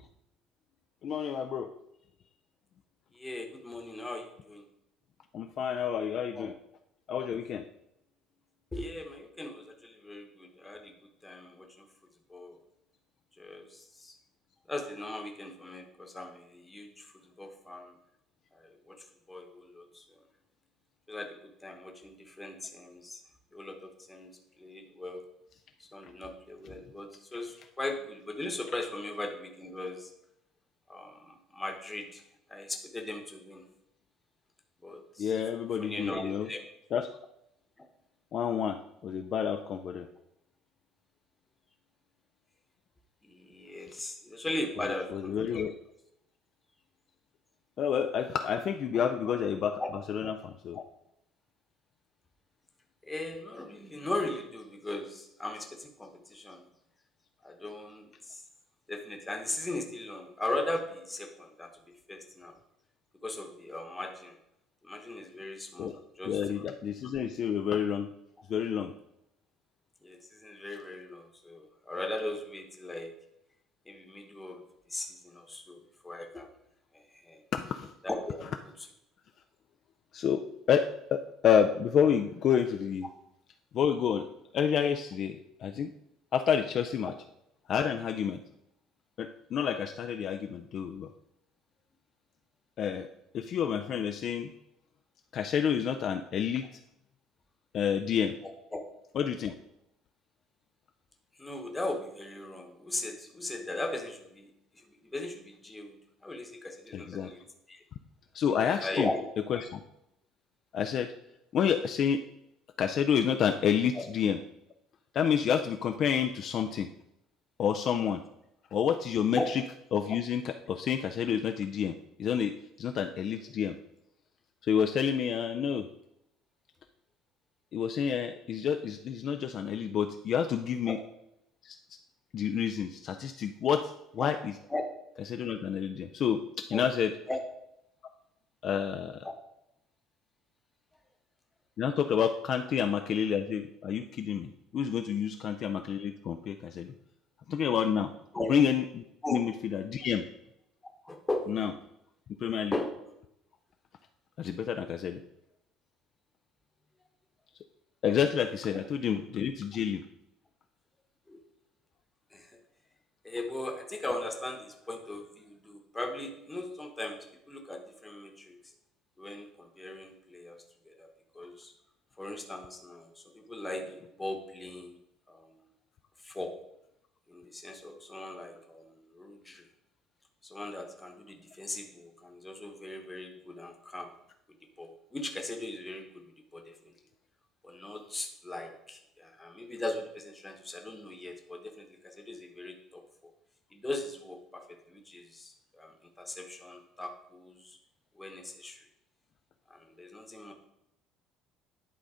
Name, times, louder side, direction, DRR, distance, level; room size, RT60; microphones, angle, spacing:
voice 1, 1.0-1.7 5.3-6.5 7.1-7.6 35.2-36.5 36.9-37.1 38.3-40.1 45.1-45.7 47.8-50.8 65.8-66.0 66.2-68.1 68.5-68.9 77.5-77.9 80.1-83.1 83.7-84.3 84.5-85.9 86.3-87.1 87.7-88.4 89.2-91.1 92.8-93.1 93.3-94.5 95.3-96.6 97.7-98.3 99.2-99.5 106.9-107.3 108.3-109.1 109.5-109.8 110.7-111.1 111.5-112.2 112.8-114.4 115.1-116.9 117.6-118.2 118.7-119.6 119.9-121.9 122.2-123.8 124.6-125.8 127.7-131.0 131.6-131.7 132.3-134.5 135.3-137.1 138.6-139.2 141.8-146.9 147.5-148.1 148.5-149.0 149.3-150.2 151.5-151.7 152.4-152.7 154.4-155.2 158.0-160.0, left 8 dB, 40° left, 6 dB, 0.4 m, -29 dB
voice 2, 3.1-4.6 6.3-6.5 8.7-10.9 11.2-11.9 12.3-12.6 13.4-14.1 14.7-18.0 18.5-20.2 21.1-21.3 21.6-23.2 23.5-24.3 24.6-25.2 25.8-30.1 30.9-32.2 32.5-33.6 34.8-35.3 35.8-36.6 43.2-45.6 49.3-49.4 49.8-49.9 53.0-56.6 57.4-58.4 58.9-62.6 63.2-64.4 64.8-66.4 70.0-73.1 73.9-74.6 74.9-76.5 76.9-77.4 78.0-78.9 98.7-98.8 101.4-107.8 108.8-109.2 119.3-119.5 134.2-134.3 134.7-134.8 136.7-136.8 137.3-137.4 139.2-139.3 148.3-148.5 149.2-149.4 151.0-151.5 152.7-152.9 161.3-161.4 162.3-162.6 163.2-168.6 169.2-171.7 172.2-175.0 175.3-175.5 176.2-176.5 177.3-179.7 180.4-184.1 184.8-186.9 187.6-193.0 193.7-197.8 198.2-198.8 199.7-200.5, left 2 dB, 10° left, 3 dB, 1.0 m, -39 dB
10.5 x 3.9 x 4.9 m, 0.81 s
cardioid pair, 170°, 0 cm